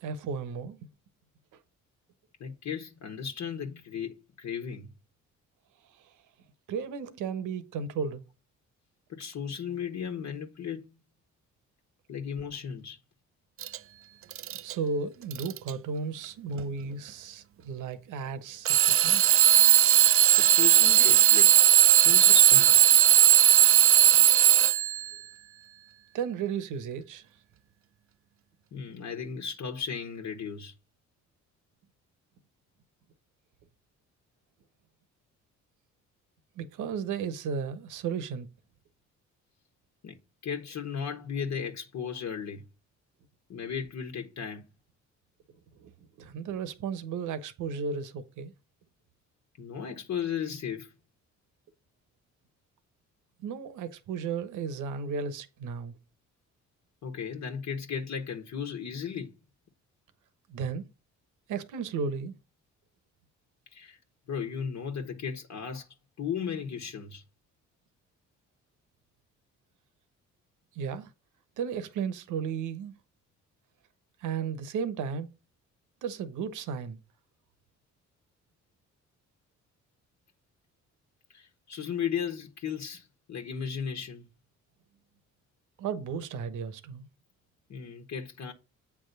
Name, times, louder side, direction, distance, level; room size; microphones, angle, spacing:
voice 1, 0.0-0.8 6.0-6.1 6.7-8.2 14.6-19.2 26.1-27.3 36.6-38.5 45.8-45.9 46.2-48.5 53.4-55.9 60.5-60.8 61.5-62.4 70.7-71.1 71.6-72.9 74.2-75.4 76.0-77.0 85.8-87.1, right 6 dB, 80° right, 1.1 m, -34 dB
voice 2, 2.4-4.9 9.1-10.8 12.1-13.0 18.1-18.3 20.4-21.5 22.0-22.8 28.7-30.7 40.0-40.2 40.4-42.6 43.5-44.6 49.6-50.9 57.0-59.3 63.7-64.0 64.3-65.9 66.2-67.2 81.3-84.3 87.7-88.5, left 7 dB, 70° left, 1.4 m, -35 dB
Alarm / Clock, 13.6-13.8 14.3-14.7 15.3-15.7 16.6-16.7 18.7-25.1, right 11 dB, 50° right, 0.4 m, -18 dB
8.5 x 3.5 x 6.7 m
cardioid pair, 90°, 30 cm